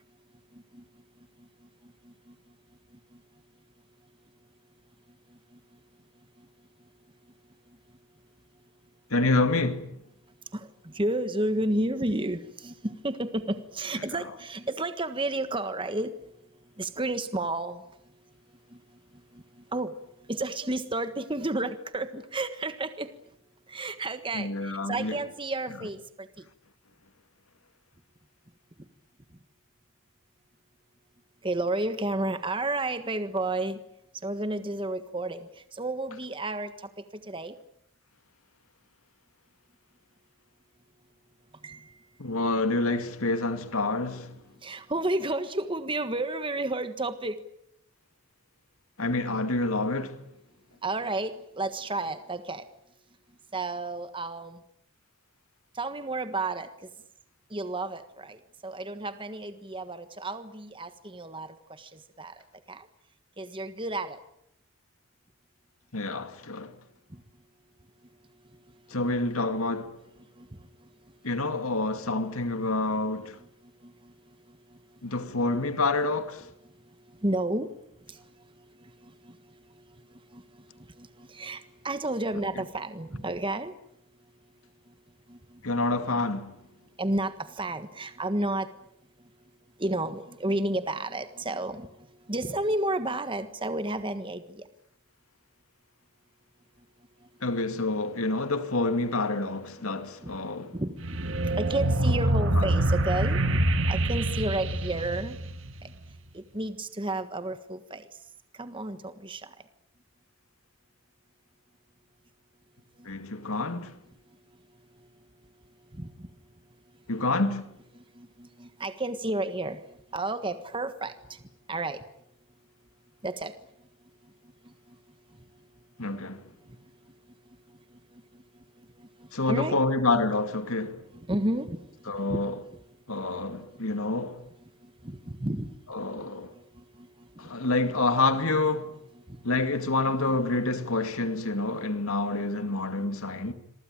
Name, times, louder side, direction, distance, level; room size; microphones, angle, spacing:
voice 1, 0.5-0.8 1.4-1.5 1.8-2.3 3.1-3.2 5.5-5.6 10.5-16.1 16.8-17.8 18.7-18.8 19.3-19.9 20.3-23.1 23.7-26.5 31.4-33.8 34.2-37.5 41.6-41.9 44.6-47.4 50.8-52.7 53.5-54.6 55.7-56.9 57.5-62.3 62.7-62.9 63.4-64.2 67.1-67.2 70.1-70.9 73.4-73.5 73.8-74.1 74.5-74.8 77.2-77.7 78.1-78.2 78.8-79.4 80.3-80.5 81.0-83.7 85.3-85.8 87.0-88.7 89.8-91.9 92.3-94.7 99.8-99.9 100.2-100.4 100.7-101.0 101.5-103.6 103.9-105.4 105.8-105.9 106.3-108.1 108.5-109.5 115.9-116.3 117.9-119.8 120.1-121.4 121.7-122.0 123.2-123.5 124.6-124.7 128.1-128.4 129.0-129.8 131.1-132.4 132.7-132.8 134.8-135.8 136.1-137.5 139.3-139.4, right 2 dB, 20° right, 1.4 m, -32 dB
voice 2, 9.1-9.9 24.3-25.2 42.2-44.3 49.0-50.2 65.9-66.7 68.9-69.9 71.2-73.4 75.0-76.4 85.6-86.5 97.4-100.7 102.5-102.6 113.1-113.9 117.1-117.6 126.0-126.4 129.3-131.0 132.1-132.6 133.1-134.4 135.9-136.5 137.4-138.9 139.4-143.5, left 2 dB, 70° left, 2.3 m, -27 dB
sound 1, 101.0-106.0, right 1 dB, 60° right, 1.9 m, -26 dB
27.0 x 24.0 x 9.0 m
head